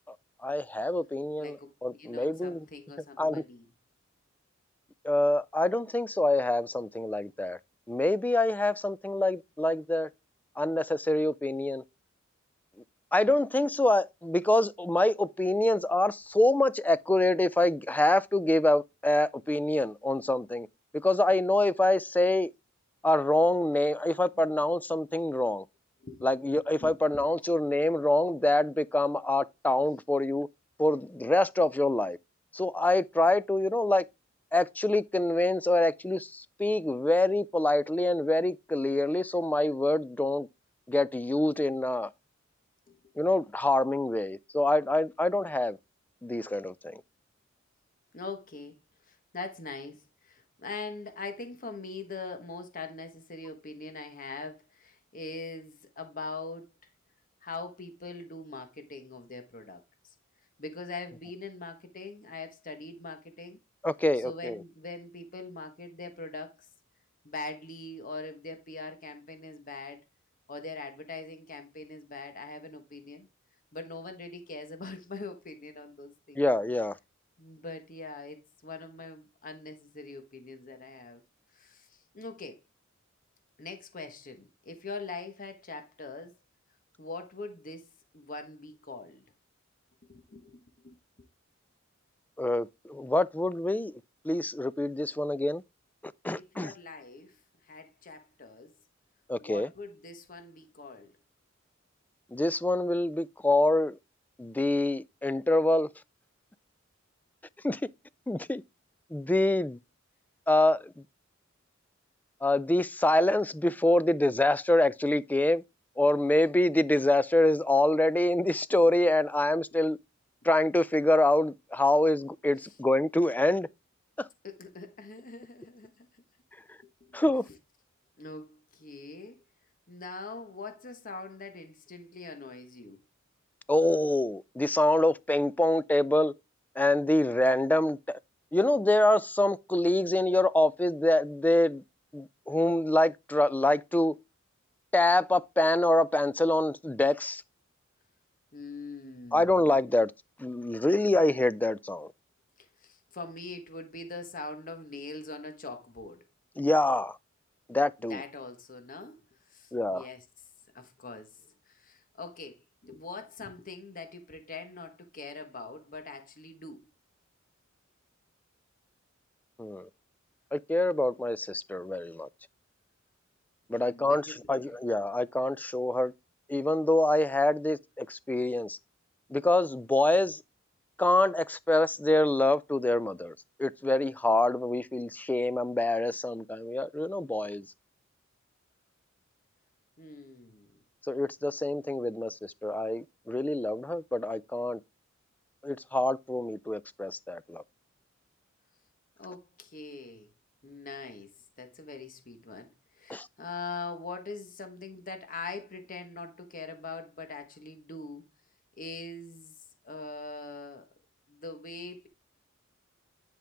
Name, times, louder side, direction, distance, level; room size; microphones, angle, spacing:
voice 1, 0.4-2.6 3.2-3.4 5.0-7.6 7.9-10.1 10.6-11.8 13.1-20.7 21.0-22.5 23.0-25.6 26.2-30.5 30.8-32.2 32.5-34.1 34.5-40.5 40.9-42.1 43.2-45.8 46.2-47.0 63.8-64.6 76.4-77.0 92.4-95.6 96.2-96.7 99.3-99.7 102.3-104.0 104.4-105.9 107.6-107.9 108.3-108.6 109.1-109.8 110.5-110.9 112.4-115.6 116.0-120.0 120.4-123.7 124.2-124.3 127.1-127.4 133.7-136.3 136.8-138.2 138.5-141.8 142.1-144.2 144.9-147.4 149.3-150.1 150.4-152.1 156.6-157.2 157.7-158.2 159.7-160.0 169.6-169.9 170.5-172.3 173.7-176.1 176.5-178.8 179.3-180.4 181.0-183.3 183.6-187.6 191.1-194.8 195.6-197.6 203.1-203.3, left 1 dB, 10° left, 0.3 m, -26 dB
voice 2, 1.4-3.6 26.0-26.3 26.8-26.9 42.9-43.0 48.1-48.8 49.0-56.7 57.4-60.1 60.6-63.6 64.2-66.6 67.2-70.0 70.5-73.3 73.7-76.4 77.4-81.2 81.5-82.6 83.6-86.3 87.0-87.9 88.1-89.2 90.1-90.6 90.8-90.9 96.3-97.4 97.7-98.7 99.4-101.1 122.6-122.7 124.4-126.1 126.8-127.2 128.2-129.4 129.9-133.0 148.5-149.8 152.6-156.3 158.1-159.2 159.5-160.2 160.7-166.8 173.7-174.8 190.0-190.7 199.2-200.3 200.6-201.3 201.6-208.2 208.8-209.5 209.8-210.9 211.3-212.1, left 3 dB, 45° left, 1.2 m, -42 dB
10.0 x 5.2 x 3.4 m
head